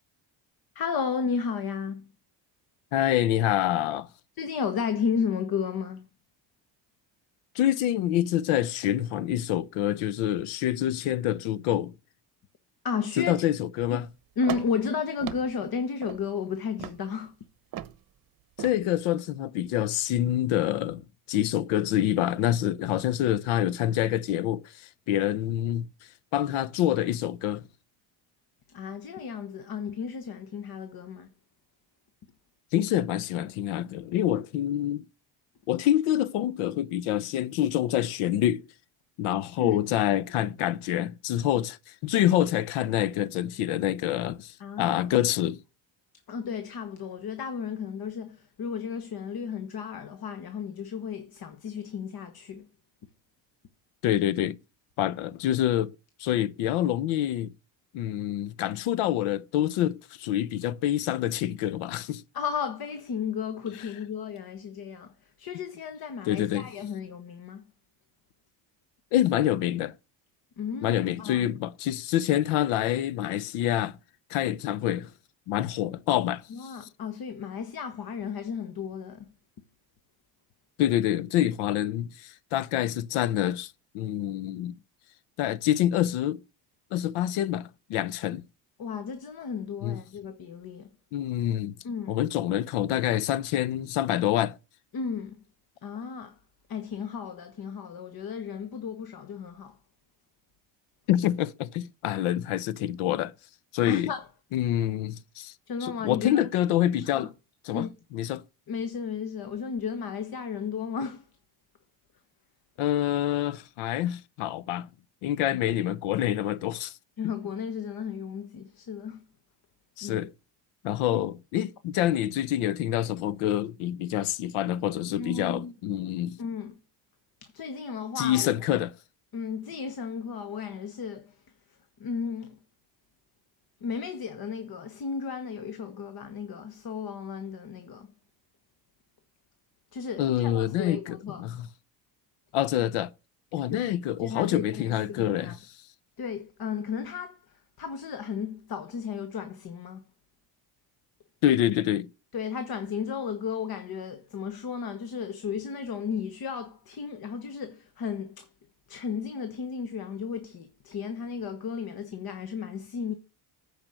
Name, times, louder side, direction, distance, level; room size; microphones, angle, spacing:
voice 1, 0.7-2.1 4.4-6.1 12.8-13.4 13.9-14.0 14.4-17.3 28.7-31.3 39.6-39.8 44.6-45.0 46.3-52.7 62.3-67.7 70.6-71.5 76.5-79.3 88.8-90.9 91.8-92.2 94.9-95.4 95.8-96.4 96.7-99.7 103.8-104.3 105.7-106.5 107.0-107.3 107.7-107.9 108.7-111.3 115.5-115.6 117.2-119.2 120.0-120.2 121.1-121.2 125.2-125.7 126.4-126.8 127.4-128.5 129.3-131.3 132.0-132.6 133.8-138.1 139.9-141.4 143.7-143.9 144.2-145.6 146.2-147.4 147.8-150.0 152.3-158.5 158.9-163.1, left 6 dB, 45° left, 1.2 m, -34 dB
voice 2, 2.9-4.1 7.6-11.9 13.2-14.1 18.6-21.0 21.3-25.9 26.3-27.6 32.7-35.0 35.7-38.7 39.2-45.6 54.0-54.6 55.0-57.5 57.9-62.2 66.3-66.7 69.1-69.9 70.8-74.0 74.3-75.1 75.5-76.7 80.8-84.8 85.4-86.4 86.9-88.4 89.8-90.0 91.1-91.8 92.1-94.6 101.1-103.3 103.7-104.1 104.5-105.5 105.8-107.3 107.7-108.4 112.8-114.9 115.2-116.9 120.0-120.3 120.8-126.4 128.2-128.9 140.2-141.7 142.5-143.1 143.5-145.6 151.4-152.1, left 12 dB, 75° left, 0.8 m, -26 dB
sound 1, 13.8-14.0 14.4-14.8 15.2-15.5 16.0-16.2 16.8-17.0 17.7-18.0 18.6-18.8, right 12 dB, 45° right, 0.9 m, -37 dB
8.8 x 5.2 x 6.3 m
supercardioid pair, 95°, 50 cm